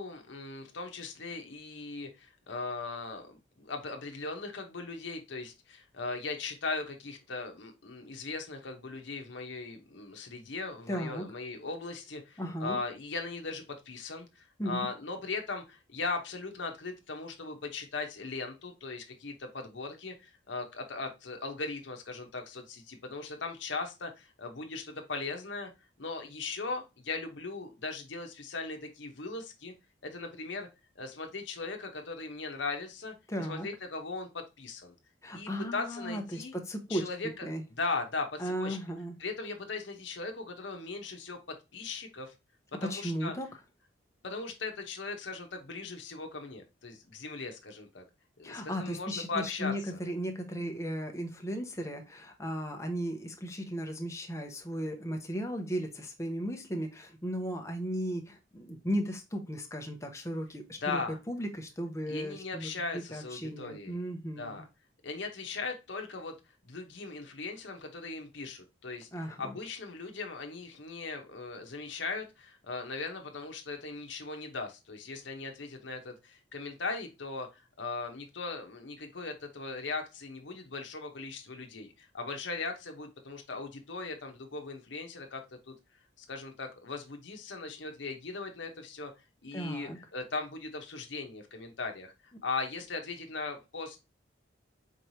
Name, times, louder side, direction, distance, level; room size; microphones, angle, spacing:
voice 1, 0.0-25.7 26.0-29.7 30.0-30.7 31.0-34.9 35.3-36.6 36.9-37.5 37.8-38.8 39.2-41.4 41.7-42.3 42.8-43.3 44.2-48.0 48.4-50.0 60.8-61.2 62.1-64.0 64.4-64.7 65.0-66.3 66.7-69.1 69.4-85.4 85.7-85.8 86.2-89.1 89.4-94.1, left 3 dB, 70° left, 0.9 m, -39 dB
voice 2, 10.9-11.3 12.4-12.8 14.6-14.9 33.3-33.7 35.2-37.1 37.4-37.6 38.4-39.2 42.7-43.5 48.4-61.0 61.3-64.6 69.1-69.5 89.5-90.0, equal, 15° left, 0.7 m, -36 dB
4.5 x 3.2 x 2.6 m
head